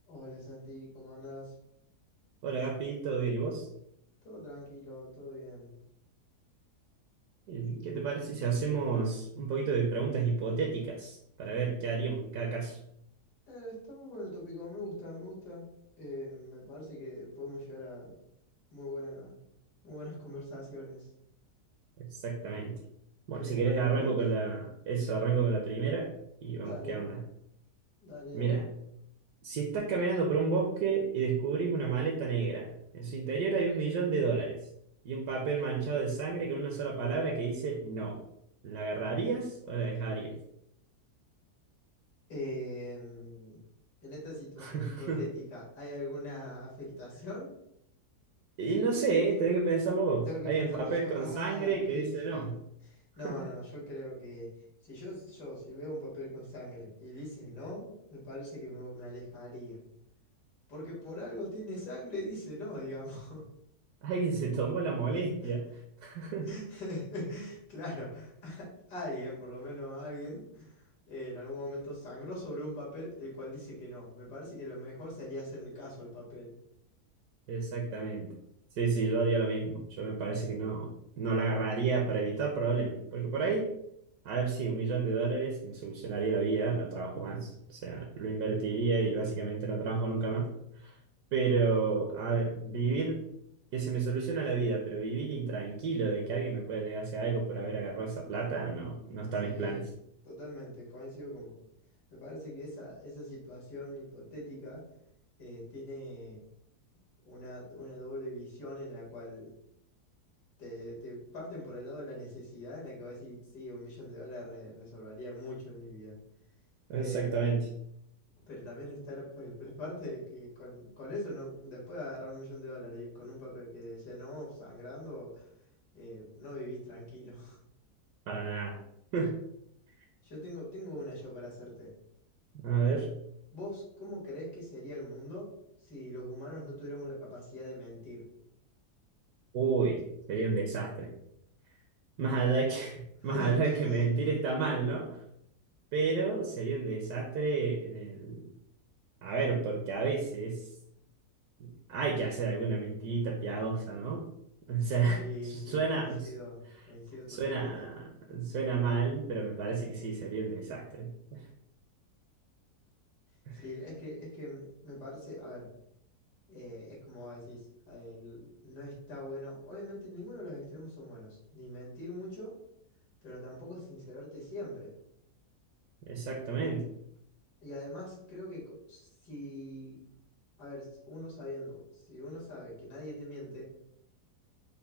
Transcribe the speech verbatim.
Hola Santi, ¿cómo andás? Hola Gaspi, ¿todo bien y vos? Todo tranquilo, todo bien. Eh, ¿Qué te parece si hacemos un poquito de preguntas hipotéticas para ver qué haríamos en cada caso? Eh, está muy bueno el tópico, me gusta, me gusta. Eh, me parece que podemos llegar a muy buena, muy buenas conversaciones. Exactamente. Bueno, si ¿Querés querés arrancar arranco con vos? la, eso, arranco con la primera y vamos qué Dale, onda. dale, dale. Mira, si estás caminando por un bosque y descubrís una maleta negra, en su interior hay un millón de dólares y un papel manchado de sangre con una sola palabra que dice no. ¿La agarrarías o la dejarías? Eh, en esta situación hipotética, ¿hay alguna afectación? Y no sé, tenés que pensarlo vos. Tengo que Hay un pensarlo yo. papel con Ah, sangre ok, que dice sí. no. No, no, yo creo que si yo, yo si veo un papel con sangre y dice no, me parece que me, me alejaría. Porque por algo tiene sangre, dice no, digamos. Alguien se tomó la molestia. Claro, alguien, por lo menos alguien, eh, en algún momento sangró sobre un papel el cual dice que no. Me parece que lo mejor sería hacerle caso al papel. Exactamente. Sí, sí, yo haría lo mismo. Yo me parece que no, no la agarraría para evitar problemas. Porque por ahí, a ver si un millón de dólares me solucionaría la vida, no trabajo más. O sea, lo invertiría y básicamente no trabajo nunca más. Pero, a ver, vivir, que se me soluciona la vida, pero vivir intranquilo de que alguien me puede negarse algo por haber agarrado esa plata, no, no está en mis Sí, planes. totalmente, coincido con vos. Me parece que esa, esa situación hipotética eh, tiene una, una doble visión en la cual te, te parten por el lado de la necesidad, en la que vas a decir, sí, un millón de dólares re- resolvería mucho en mi vida. Eh, Exactamente. pero también está la, la parte de que con, con eso, no, después de agarrar un millón de dólares y con un papel que decía no, sangrando, eh, no vivís tranquilo. Para nada. Yo tengo, tengo una yo para hacerte. A ver. ¿Vos cómo creés que sería el mundo si los humanos no tuviéramos la capacidad de mentir? Uy, sería un desastre. Más allá que, más allá que mentir está mal, ¿no? Pero sería un desastre en el... A ver, porque a veces hay que hacer alguna mentirita piadosa, ¿no? O sea, Sí, sí, suena, coincido, coincido totalmente. suena, suena mal, pero me parece que sí, sería un desastre. Sí, es que, es que me parece, a ver, eh, es como vos decís, el- no está bueno, obviamente ninguno de los extremos son buenos, ni mentir mucho, pero tampoco sincerarte siempre. Exactamente. Y además creo que co- si, a ver, uno sabiendo, si uno sabe que nadie te miente,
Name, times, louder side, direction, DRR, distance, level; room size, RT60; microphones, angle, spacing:
voice 1, 0.1-1.5 4.2-5.7 13.5-15.6 16.0-18.1 18.7-19.4 19.8-21.1 23.3-24.2 26.6-27.0 28.0-28.7 42.3-43.6 44.0-47.5 50.3-54.5 54.8-59.8 60.7-63.5 66.5-76.5 99.4-99.9 100.2-101.6 102.1-104.8 105.4-106.4 107.3-109.5 110.6-116.2 116.9-117.6 118.5-125.5 125.9-127.6 130.2-131.9 133.5-135.5 135.8-138.3 143.2-144.0 155.0-156.6 156.9-157.8 163.5-165.7 166.5-172.6 173.2-174.9 177.6-180.0 180.6-183.6, left 1 dB, 80° left, -4 dB, 2.3 m, -42 dB
voice 2, 2.4-3.7 7.5-12.8 22.0-22.8 23.3-26.1 26.4-27.2 28.3-28.7 29.4-32.7 32.9-34.6 35.0-38.2 38.6-40.4 44.6-45.2 48.6-52.5 53.2-53.5 64.0-65.7 66.0-66.5 77.5-78.3 78.8-80.9 81.2-83.7 84.2-90.5 90.8-91.0 91.3-93.2 93.7-99.8 116.9-117.7 128.3-128.8 129.1-129.3 132.6-133.1 139.5-140.0 140.3-141.1 142.2-145.2 145.9-148.4 149.2-150.7 151.6-154.2 154.7-156.3 157.3-161.4 163.5-163.6 176.0-176.9, right 4 dB, 75° right, 0 dB, 1.2 m, -31 dB
5.4 x 2.2 x 3.4 m, 0.76 s
omnidirectional pair, 1.8 m